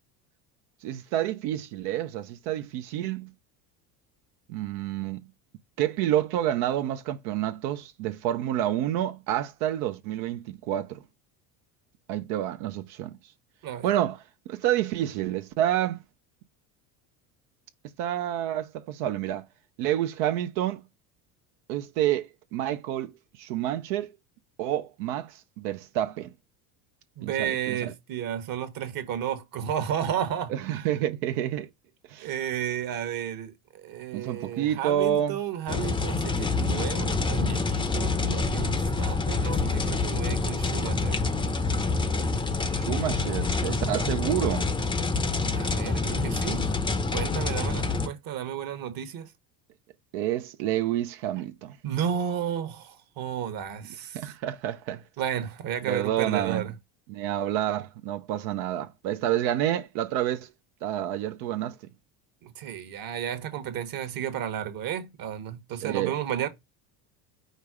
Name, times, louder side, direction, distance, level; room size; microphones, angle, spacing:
voice 1, 0.8-3.3 4.5-5.3 5.8-11.0 12.1-13.1 13.8-16.0 18.0-19.4 19.8-20.8 21.7-23.1 23.4-24.1 24.6-26.3 27.2-27.9 30.5-31.7 32.1-32.3 34.1-35.4 42.7-44.7 50.1-51.8 54.1-55.0 55.8-56.7 57.1-60.5 60.8-61.8 65.8-66.1, right 12 dB, 75° right, 0.7 m, -29 dB
voice 2, 27.2-30.9 32.2-41.2 45.5-46.7 47.1-49.3 51.8-54.3 55.2-56.7 62.4-66.5, right 9 dB, 50° right, 1.2 m, -32 dB
sound 1, 35.7-48.1, left 3 dB, 10° left, 0.6 m, -27 dB
5.3 x 2.1 x 4.7 m
supercardioid pair, 95°, 45 cm